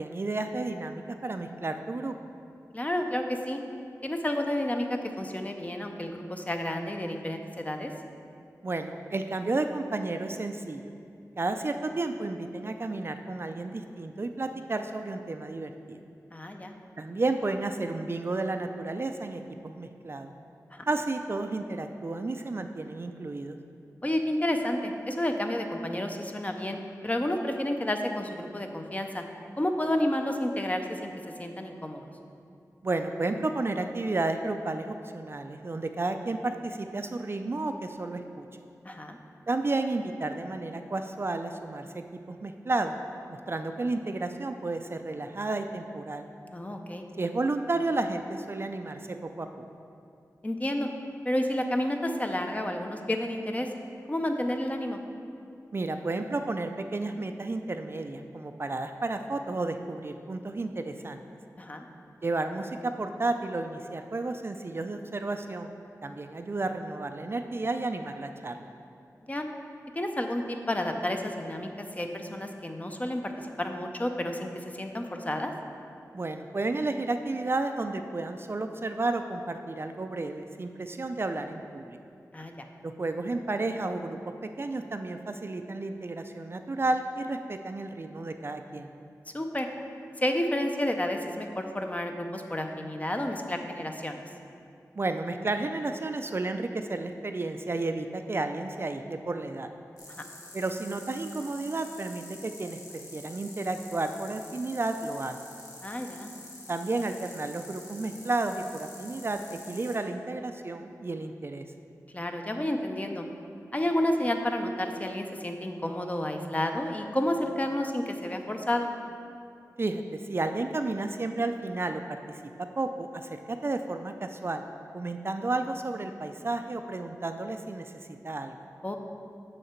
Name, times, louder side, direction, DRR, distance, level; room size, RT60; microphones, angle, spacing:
voice 1, 0.0-2.2 8.6-10.9 11.4-16.0 17.0-20.3 20.9-23.6 32.8-38.5 39.5-42.9 43.3-46.3 47.2-49.5 55.7-61.2 62.2-65.7 66.0-68.7 76.1-82.0 82.8-84.2 84.6-88.9 95.0-99.7 100.5-105.5 106.7-111.6 119.8-122.2 122.8-124.6 124.9-127.9 128.2-128.5, right 2 dB, 40° right, 7 dB, 0.3 m, -32 dB
voice 2, 2.7-3.6 4.0-7.9 16.3-16.7 20.7-20.8 24.0-26.8 27.0-29.2 29.6-31.1 31.4-32.0 38.8-39.2 46.5-47.0 50.4-50.9 51.2-53.7 54.1-55.0 61.6-61.8 69.3-69.5 69.9-75.5 82.3-82.7 89.3-89.7 90.2-94.2 100.1-100.2 105.8-106.3 112.1-113.3 113.7-118.9 128.8-129.0, left 1 dB, 25° left, 4 dB, 0.6 m, -30 dB
relays-fast-switching, 100.0-110.0, left 1 dB, 75° left, 1.5 m, -47 dB
6.5 x 6.4 x 4.4 m, 2.5 s
wide cardioid pair, 75°, 6 cm